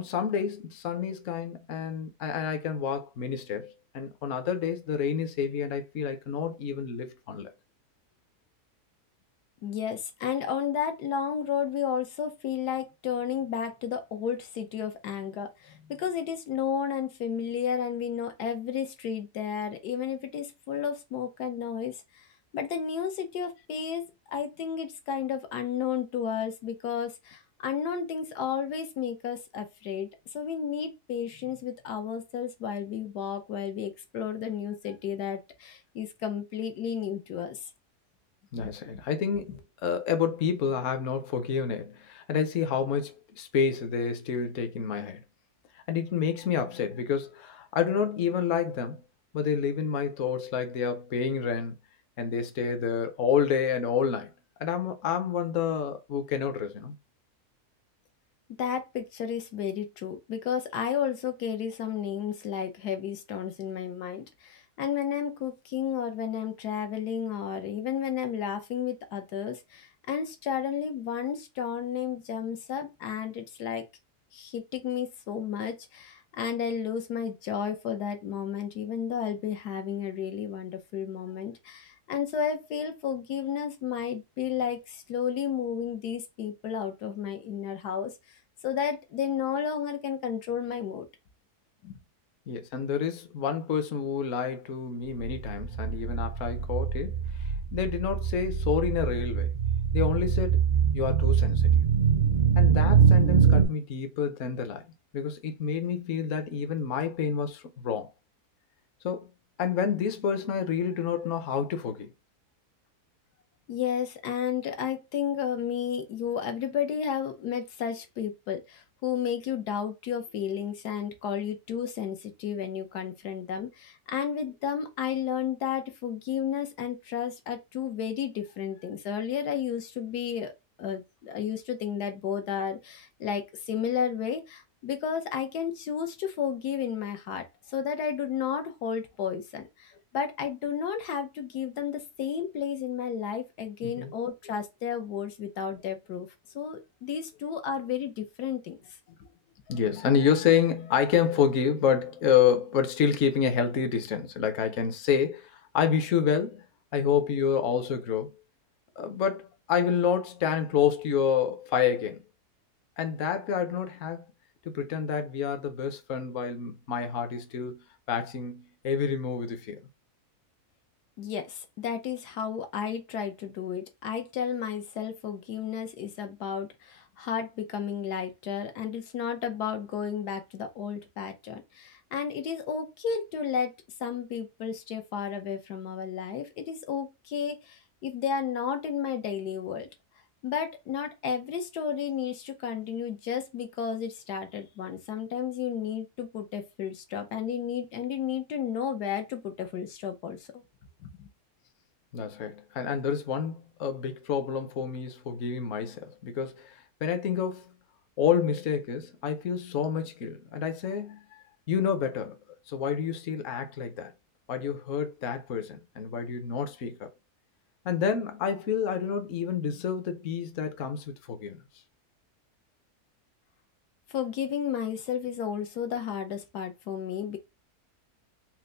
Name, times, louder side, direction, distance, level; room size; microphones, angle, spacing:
voice 1, 0.0-7.5 38.5-39.6 39.8-45.2 45.9-49.0 49.3-51.8 52.2-54.3 54.6-56.9 92.5-97.2 97.7-99.5 99.9-100.7 100.9-101.6 102.6-104.8 105.1-108.1 109.0-109.3 109.6-112.1 143.8-144.1 149.7-156.6 156.9-158.3 159.0-162.2 163.0-164.2 164.7-169.8 202.1-207.7 208.2-212.4 212.7-214.1 214.5-217.1 217.8-221.6, left 7 dB, 60° left, 1.0 m, -28 dB
voice 2, 9.6-22.3 22.5-24.0 24.3-37.6 38.6-39.0 58.6-73.8 74.3-88.1 88.6-91.1 91.8-92.0 113.7-130.5 130.8-146.3 146.5-148.8 171.2-183.7 184.0-189.9 190.4-200.6 201.0-201.3 224.1-227.4, left 8 dB, 85° left, 1.4 m, -32 dB
sound 1, 95.2-103.6, right 7 dB, 65° right, 0.4 m, -23 dB
4.4 x 2.1 x 3.7 m
omnidirectional pair, 1.7 m